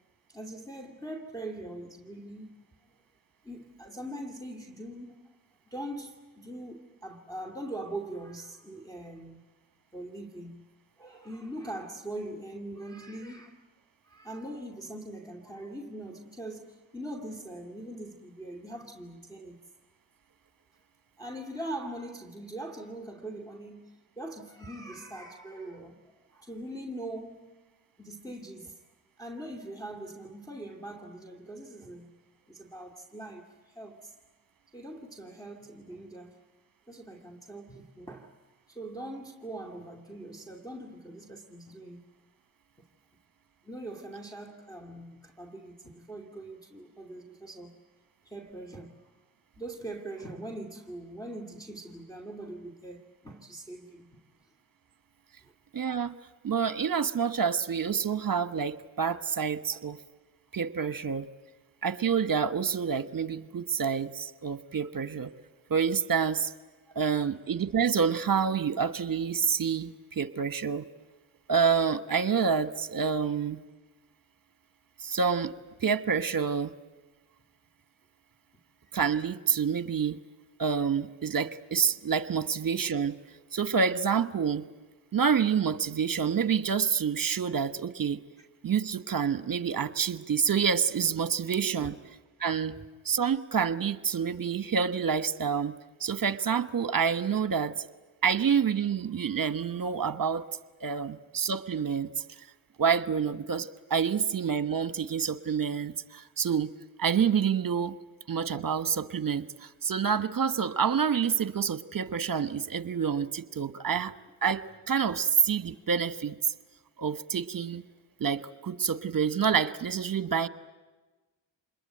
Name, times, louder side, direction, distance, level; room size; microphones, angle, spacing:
voice 1, 0.3-2.6 2.8-2.9 3.4-5.2 5.7-9.4 9.9-10.7 11.0-13.6 14.0-19.6 21.2-26.0 26.3-27.5 28.0-28.8 29.2-32.1 32.5-34.2 34.7-36.4 36.9-38.3 38.7-42.0 43.6-47.7 48.2-49.0 49.6-54.1 55.4-55.5 56.7-56.8 59.7-59.8 66.9-67.3 91.8-91.9, right 1 dB, 10° left, 2.6 m, -42 dB
voice 2, 55.7-56.1 56.4-60.0 60.5-61.3 61.8-65.3 65.7-66.5 66.9-70.8 71.5-73.6 75.0-75.5 75.8-76.7 78.9-80.2 80.6-83.2 83.5-84.7 85.1-88.2 88.6-91.9 92.4-92.8 93.0-97.9 98.2-100.5 100.8-102.1 102.8-106.7 107.0-107.9 108.3-114.1 114.4-116.4 117.0-117.8 118.2-120.5, right 6 dB, 45° right, 1.2 m, -28 dB
26.5 x 21.5 x 9.1 m
cardioid pair, 55°, 47 cm